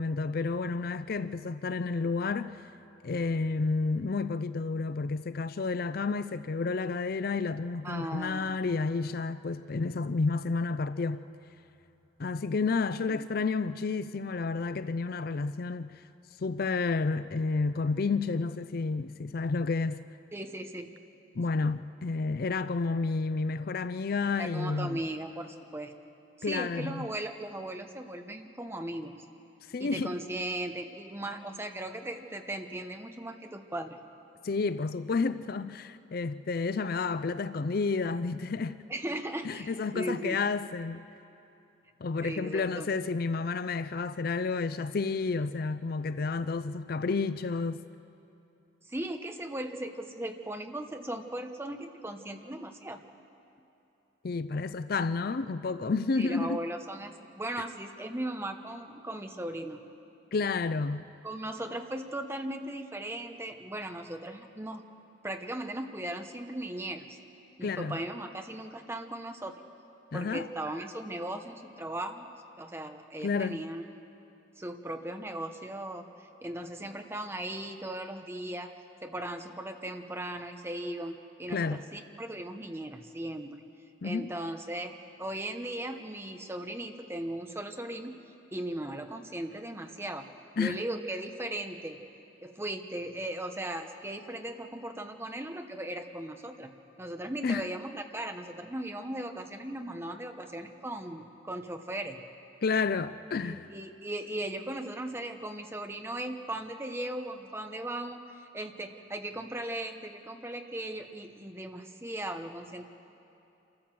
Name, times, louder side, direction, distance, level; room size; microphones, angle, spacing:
voice 1, 0.0-2.6 3.0-11.2 12.2-16.0 16.4-20.0 21.3-25.0 26.4-27.1 29.7-30.1 34.4-38.8 39.4-41.1 42.0-47.8 54.2-56.6 60.3-61.0 67.6-68.0 70.1-70.5 73.2-73.6 81.5-81.8 84.0-84.3 90.6-90.8 97.4-97.6 102.6-103.6, left 4 dB, 50° left, 0.4 m, -30 dB
voice 2, 7.8-8.6 13.1-13.2 20.3-20.9 24.4-25.9 26.4-29.2 29.8-34.0 38.9-40.4 42.2-42.9 48.8-53.0 56.2-59.8 61.2-65.0 65.2-67.2 67.6-69.7 70.1-72.3 72.6-73.9 74.6-78.7 79.0-83.6 84.0-88.2 88.5-90.3 90.6-92.0 92.4-96.7 97.0-102.2 103.4-112.8, right 1 dB, 15° right, 1.0 m, -38 dB
27.0 x 14.0 x 7.6 m
head